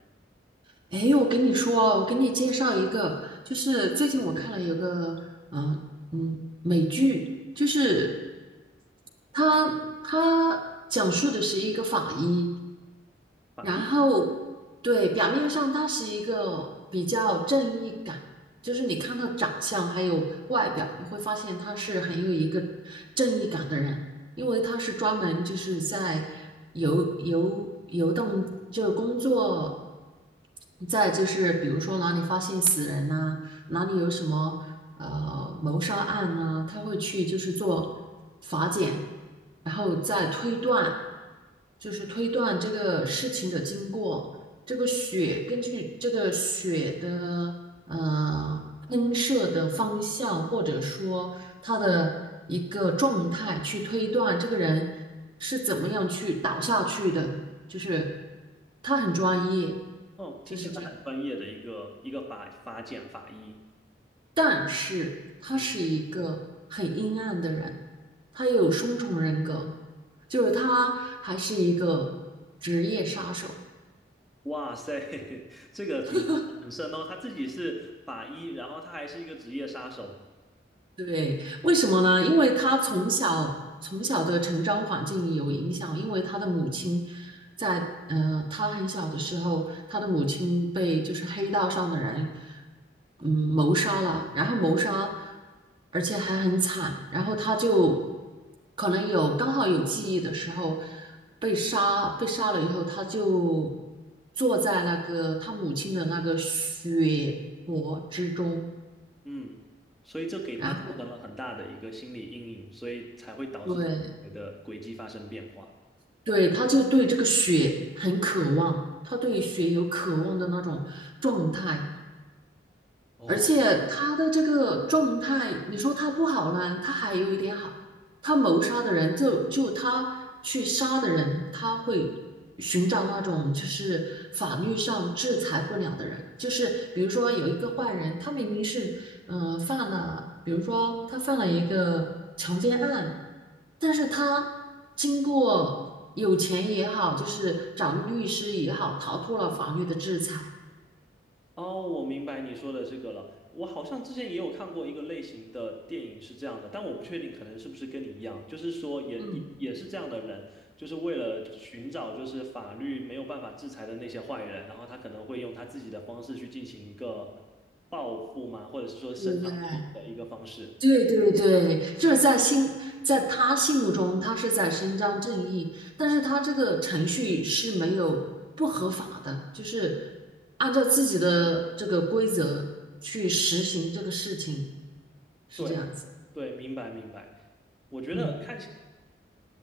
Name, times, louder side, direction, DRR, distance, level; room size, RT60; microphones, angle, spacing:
voice 1, 0.9-5.2 5.5-5.8 6.1-6.4 6.6-7.2 7.6-8.1 9.3-9.8 10.0-10.6 10.9-12.5 13.6-14.3 14.8-18.2 18.6-24.0 24.4-26.5 26.7-29.8 30.8-34.5 35.0-37.9 38.4-39.0 39.6-40.9 41.8-44.3 44.7-47.5 47.9-48.6 48.9-52.1 52.5-54.9 55.4-57.4 57.7-58.1 58.8-59.7 60.5-60.9 64.4-65.1 65.4-66.4 66.7-67.7 68.3-69.7 70.3-72.1 72.6-73.5 76.1-76.4 81.0-83.5 83.8-87.8 88.1-92.6 93.2-95.3 95.9-98.0 98.8-101.1 101.4-103.7 104.4-107.3 107.7-108.6 110.6-110.8 113.7-114.1 116.3-121.8 123.3-127.8 128.2-132.1 132.6-142.1 142.4-143.2 143.8-144.5 145.0-145.7 146.2-150.5 159.2-159.4 169.2-169.8 170.8-178.2 178.6-180.1 180.6-182.7 183.0-184.6 185.5-185.9 188.1-188.3, right 1 dB, 30° right, 3 dB, 1.5 m, -26 dB
voice 2, 60.2-63.6 65.5-65.7 74.4-76.3 76.6-80.2 109.2-109.6 110.0-113.9 114.2-115.7 123.2-123.5 151.6-167.3 167.9-170.7 185.6-185.8 186.3-187.3 187.9-188.7, right 1 dB, ahead, 0 dB, 1.2 m, -37 dB
19.5 x 7.9 x 7.8 m, 1.2 s
head